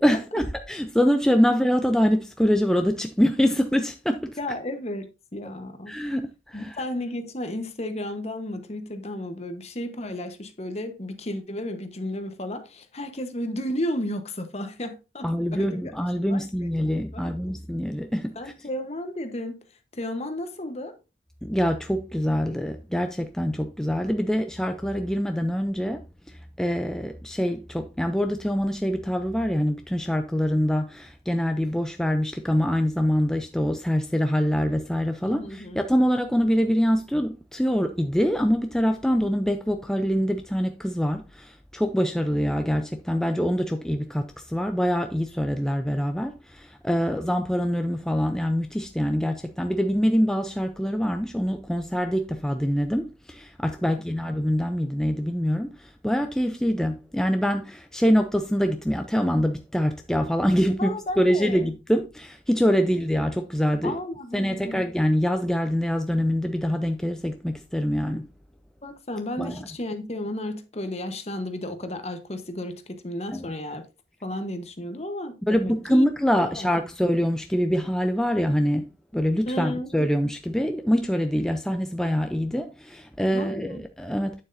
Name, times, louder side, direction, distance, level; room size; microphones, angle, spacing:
voice 1, 0.0-4.4 5.9-6.8 15.2-18.4 21.4-64.0 64.3-68.3 69.4-69.6 73.3-73.5 75.5-84.4, equal, 5° left, 0.5 m, -25 dB
voice 2, 4.4-6.0 6.5-15.8 16.3-16.5 17.1-17.6 18.4-19.6 19.9-21.0 35.2-35.8 60.8-61.7 62.8-63.0 63.8-64.8 68.8-73.8 74.2-76.1 76.4-76.7 79.5-79.9 83.3-83.8, left 1 dB, 40° left, 1.1 m, -33 dB
8.8 x 7.2 x 2.6 m
head